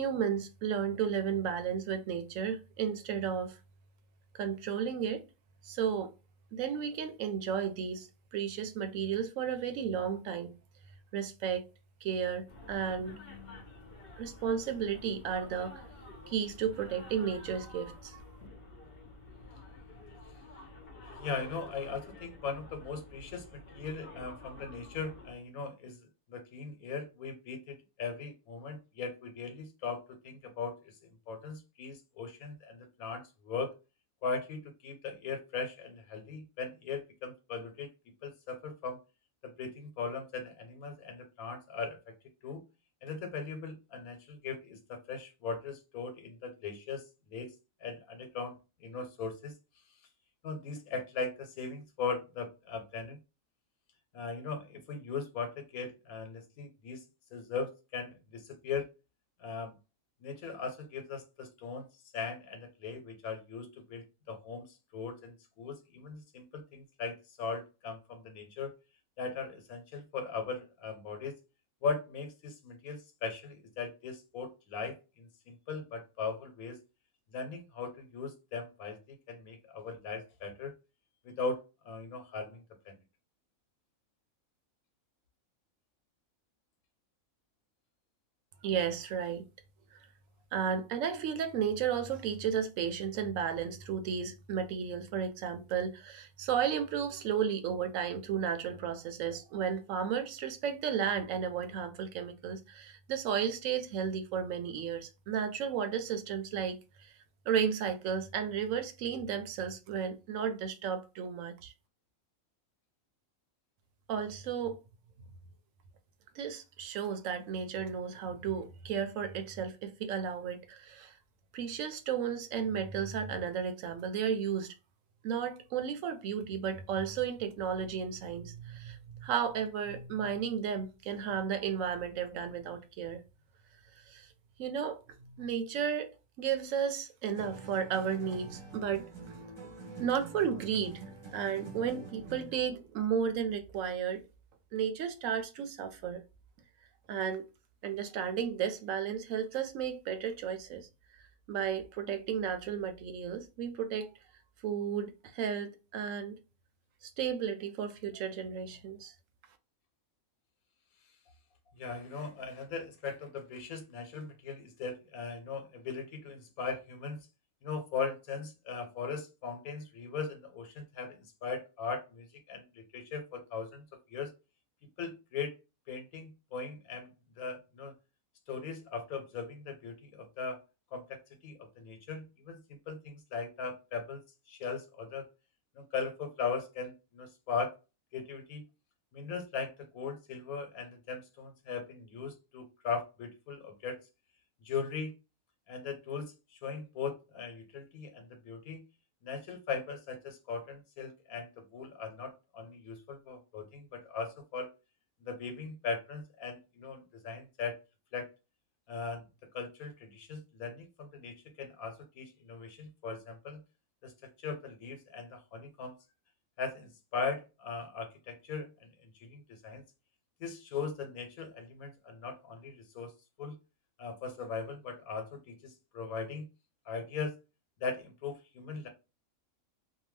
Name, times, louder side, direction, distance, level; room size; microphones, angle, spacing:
voice 1, 0.0-3.6 4.3-5.2 5.6-6.1 6.5-10.6 11.1-11.6 12.0-13.1 14.2-15.8 16.3-18.2 88.6-89.4 90.5-107.1 107.5-111.7 114.1-114.8 116.3-121.1 121.5-124.7 125.2-133.2 134.0-134.3 134.6-139.1 139.4-139.7 140.0-141.0 141.3-144.2 144.7-146.2 147.1-147.4 147.8-150.9 151.5-154.1 154.6-156.4 157.0-159.1, right 7 dB, 70° right, 0.9 m, -33 dB
sound 1, 12.5-25.3, left 2 dB, 50° left, 0.9 m, -50 dB
voice 2, 21.0-33.7 34.2-37.9 38.2-39.0 39.4-42.0 42.4-42.6 43.0-47.5 47.8-49.6 50.4-53.2 54.1-57.0 57.3-58.9 59.4-59.7 60.2-61.9 62.1-68.7 69.2-71.4 71.8-76.8 77.3-80.7 81.2-81.6 81.8-82.9 161.7-167.2 167.6-174.3 175.0-175.5 175.9-177.1 177.4-178.0 178.5-180.6 180.9-184.2 184.5-185.3 185.7-187.7 188.1-188.6 189.1-194.0 194.6-195.1 195.7-198.8 199.2-204.7 205.2-207.8 208.1-208.3 208.9-209.3 209.5-213.6 214.0-216.0 216.6-219.8 220.4-223.1 223.4-223.6 224.0-226.5 226.9-227.3 227.8-228.9, left 5 dB, 85° left, 1.2 m, -39 dB
sound 2, 137.3-142.7, right 3 dB, 20° right, 0.8 m, -46 dB
2.8 x 2.2 x 3.1 m
omnidirectional pair, 1.5 m